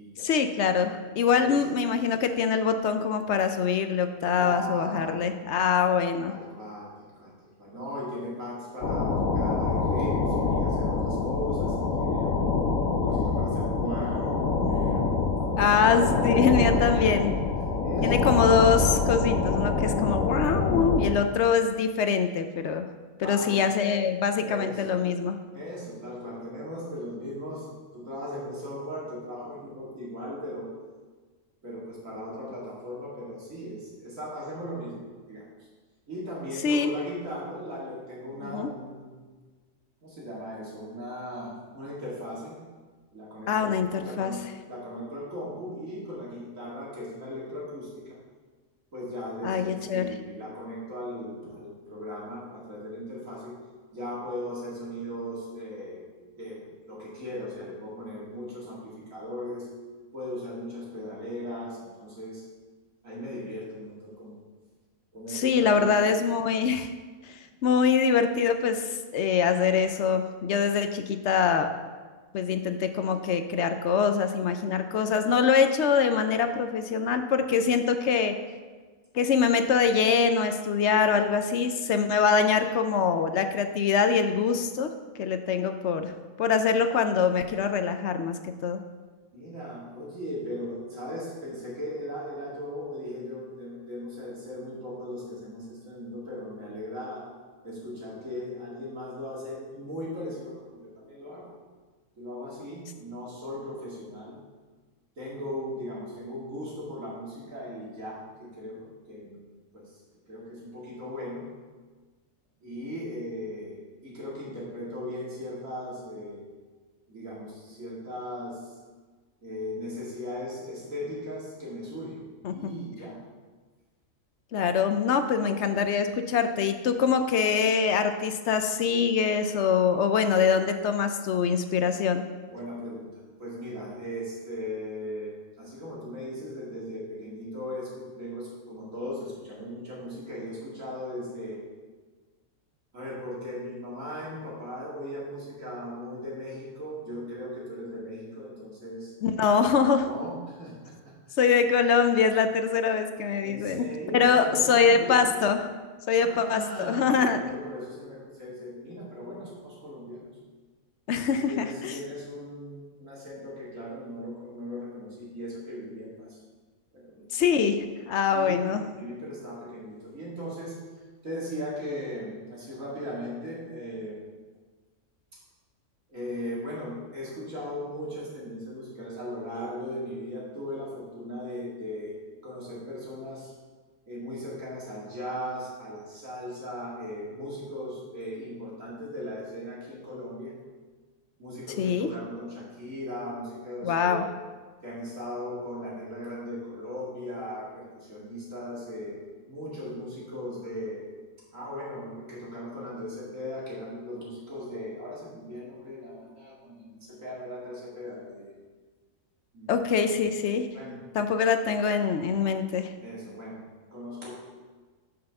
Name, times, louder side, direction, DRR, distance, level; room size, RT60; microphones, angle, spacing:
voice 1, 0.2-6.3 15.6-17.3 18.0-22.9 23.2-25.4 36.6-36.9 38.5-38.7 43.5-44.3 49.4-50.1 65.3-66.9 67.3-71.7 72.3-78.3 79.1-84.9 85.2-86.1 86.4-88.8 122.4-122.7 124.5-132.2 149.2-150.0 151.4-153.8 154.1-155.7 156.1-157.4 161.1-162.0 167.3-168.8 191.8-192.1 193.8-194.3 209.7-210.7 211.1-212.9, left 6 dB, 65° left, 8 dB, 0.8 m, -24 dB
voice 2, 4.4-5.3 6.3-12.4 12.9-15.6 16.3-17.4 17.8-18.3 23.2-23.6 24.4-24.8 25.5-27.7 27.9-30.7 31.6-35.5 36.1-39.3 40.0-42.6 43.1-48.2 48.9-53.6 53.9-56.0 56.3-59.7 60.1-62.4 63.0-64.4 65.1-65.9 89.3-97.2 97.6-101.5 102.2-104.4 105.2-109.4 109.7-109.9 110.3-111.4 112.6-116.4 117.1-118.7 119.4-122.2 122.5-123.2 132.5-133.1 133.4-141.6 142.9-149.5 150.0-151.1 153.4-155.3 156.1-160.3 161.3-166.4 166.9-167.3 168.3-168.6 168.9-170.8 171.2-174.3 176.1-182.1 182.4-183.5 184.1-190.5 191.4-194.2 194.8-199.2 199.5-201.1 201.5-208.5 209.5-209.8 210.7-211.0 213.0-213.6 213.9-214.3, left 1 dB, 70° right, -6 dB, 2.8 m, -38 dB
sound 1, 8.8-21.1, left 4 dB, 80° left, 1.3 m, -25 dB
5.9 x 5.7 x 6.5 m, 1.4 s
omnidirectional pair, 1.4 m